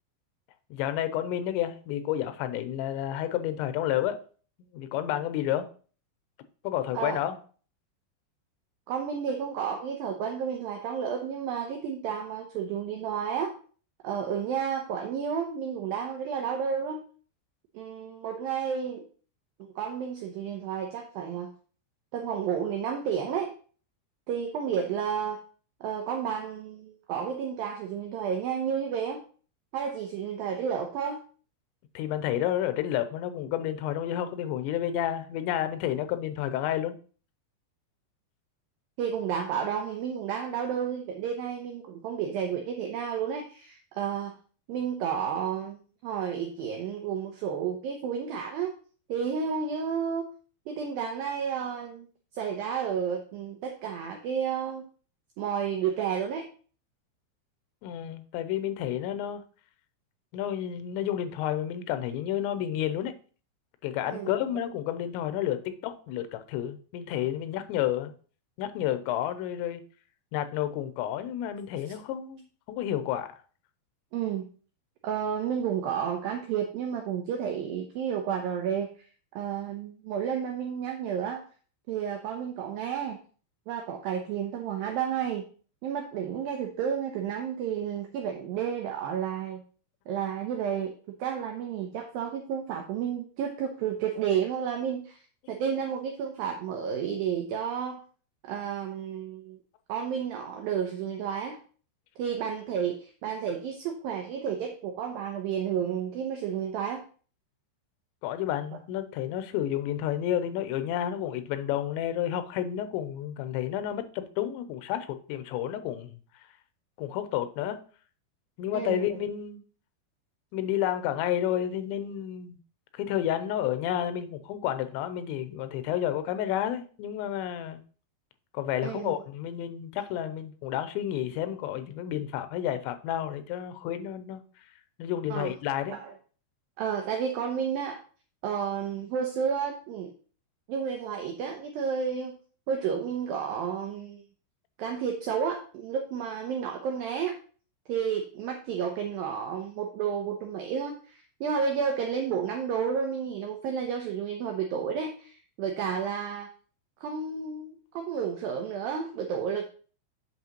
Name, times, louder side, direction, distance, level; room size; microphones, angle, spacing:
voice 1, 0.7-4.2 4.7-5.7 6.6-7.3 31.9-36.9 57.8-59.4 60.3-63.1 63.8-68.1 68.6-69.8 70.3-73.3 95.4-95.5 108.2-116.2 117.0-117.8 118.6-119.6 120.5-122.6 122.9-127.8 128.5-134.4 135.0-135.9, left 11 dB, 90° left, 3.0 m, -30 dB
voice 2, 8.9-13.6 14.0-17.0 17.7-19.0 19.8-21.5 22.1-23.5 24.3-25.4 25.8-29.2 29.7-31.2 39.0-44.4 44.7-48.7 49.1-50.3 50.7-52.1 52.3-54.8 55.4-56.5 64.1-64.3 74.1-74.5 75.0-78.9 79.4-81.4 81.9-83.2 83.7-85.4 85.8-89.6 90.1-90.9 91.2-95.2 95.5-98.0 98.5-99.6 99.9-101.6 102.2-107.0 118.7-119.0 128.8-129.2 135.3-135.5 135.9-136.1 136.8-138.0 138.4-140.1 140.7-142.4 142.7-144.2 144.8-147.4 147.9-156.5 157.0-159.6, right 7 dB, 85° right, 2.0 m, -31 dB
8.2 x 6.3 x 3.0 m
omnidirectional pair, 5.1 m